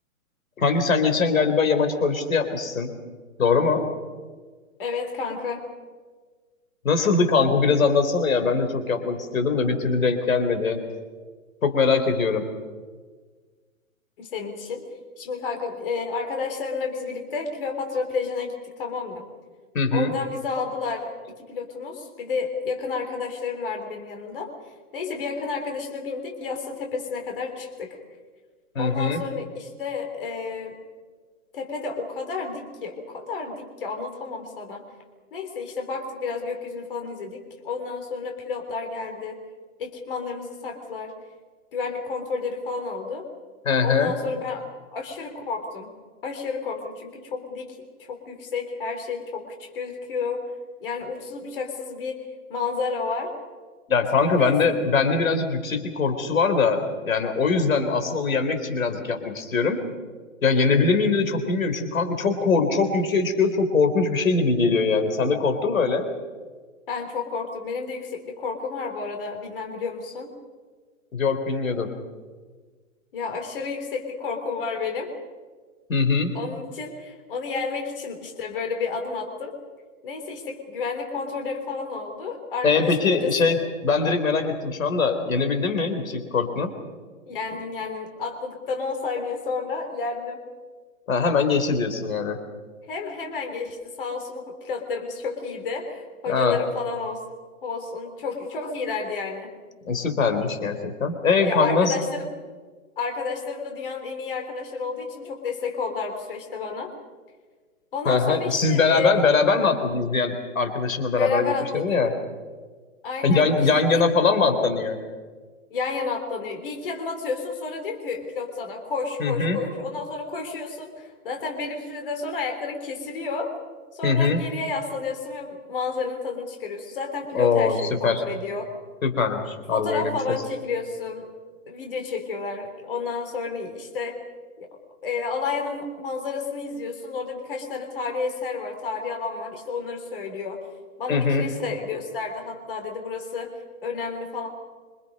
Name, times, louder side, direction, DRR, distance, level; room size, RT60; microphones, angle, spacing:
voice 1, 0.6-2.9 3.4-3.9 6.8-10.8 11.6-12.4 19.7-20.1 28.8-29.2 43.7-44.1 53.9-59.8 60.4-66.1 71.1-71.9 75.9-76.3 82.6-83.6 83.8-86.7 91.1-92.4 96.3-96.6 99.8-102.0 108.1-112.1 113.2-115.0 119.2-119.6 124.0-124.4 127.3-127.8 128.0-128.2 129.0-130.2 141.1-141.4, left 4 dB, 70° left, 6 dB, 3.8 m, -22 dB
voice 2, 4.8-5.6 14.2-14.9 15.2-19.3 19.9-24.5 24.9-28.0 28.8-30.8 31.5-34.8 35.3-37.4 37.6-39.4 39.8-41.2 41.7-43.3 43.8-44.6 44.9-45.9 46.2-50.4 50.8-52.2 52.5-53.3 54.1-54.5 66.9-70.3 73.1-75.1 76.3-79.6 80.0-83.6 87.3-90.4 92.9-97.2 97.6-99.5 101.4-102.3 103.0-106.9 107.9-109.3 111.2-112.0 113.0-114.0 115.7-123.5 123.9-128.7 129.7-131.3 131.7-134.2 134.6-134.7 135.0-140.6 141.0-144.5, left 4 dB, 40° left, 3 dB, 3.7 m, -31 dB
27.0 x 25.5 x 5.4 m, 1.5 s
hypercardioid pair, 170°, 42 cm